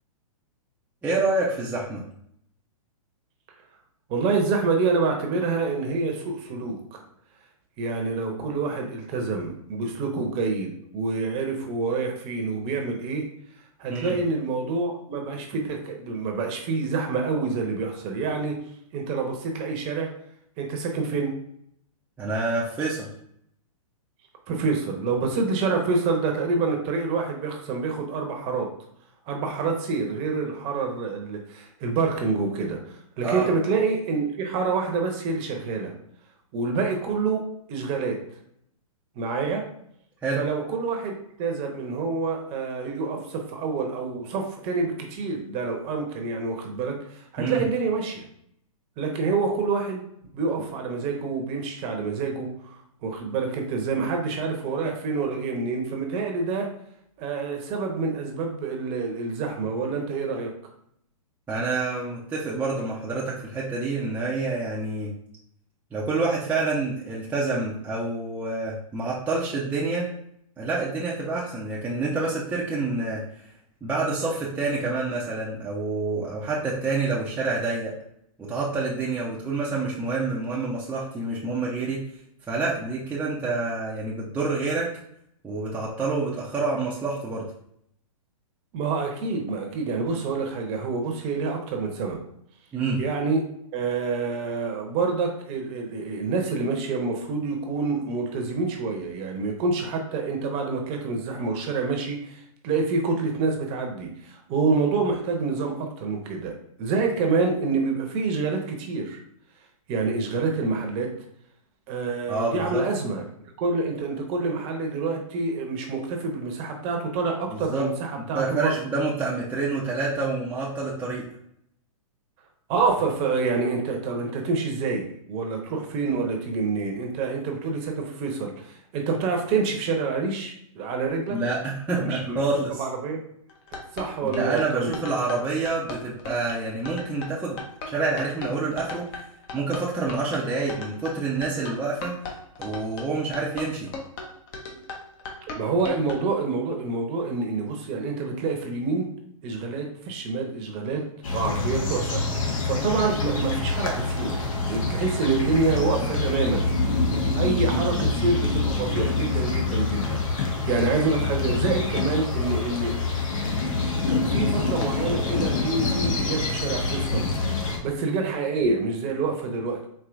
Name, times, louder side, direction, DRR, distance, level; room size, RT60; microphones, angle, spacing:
voice 1, 1.0-2.0 13.9-14.2 22.2-23.1 33.2-33.5 40.2-40.4 47.4-47.6 61.5-65.1 65.9-70.1 70.6-73.2 73.8-78.0 78.4-82.0 82.5-84.9 85.4-87.5 92.7-93.0 112.3-112.8 117.5-117.9 118.3-121.3 131.3-132.8 134.2-139.1 139.5-142.2 142.6-143.9, right 3 dB, 10° right, -6 dB, 0.6 m, -27 dB
voice 2, 4.1-7.0 7.8-13.2 13.8-18.6 18.9-20.1 20.6-21.3 24.5-28.7 29.3-35.9 36.5-37.4 37.7-38.2 39.2-39.6 40.4-48.2 49.0-50.0 50.3-52.8 53.0-56.7 57.2-60.5 71.3-71.4 88.7-92.2 93.0-93.4 93.7-106.5 106.8-109.2 109.9-111.1 111.9-113.2 113.6-118.7 122.7-131.4 132.0-132.4 132.8-133.2 133.9-134.9 145.5-149.1 149.4-151.0 151.3-156.7 157.3-162.9 164.1-167.3 167.8-169.9, right 4 dB, 30° right, 2 dB, 0.8 m, -27 dB
sound 1, 133.5-146.2, left 3 dB, 40° left, 0.9 m, -37 dB
sound 2, 151.2-167.8, left 3 dB, 65° left, 1.1 m, -26 dB
4.5 x 3.0 x 2.5 m, 0.71 s
hypercardioid pair, 120°, 18 cm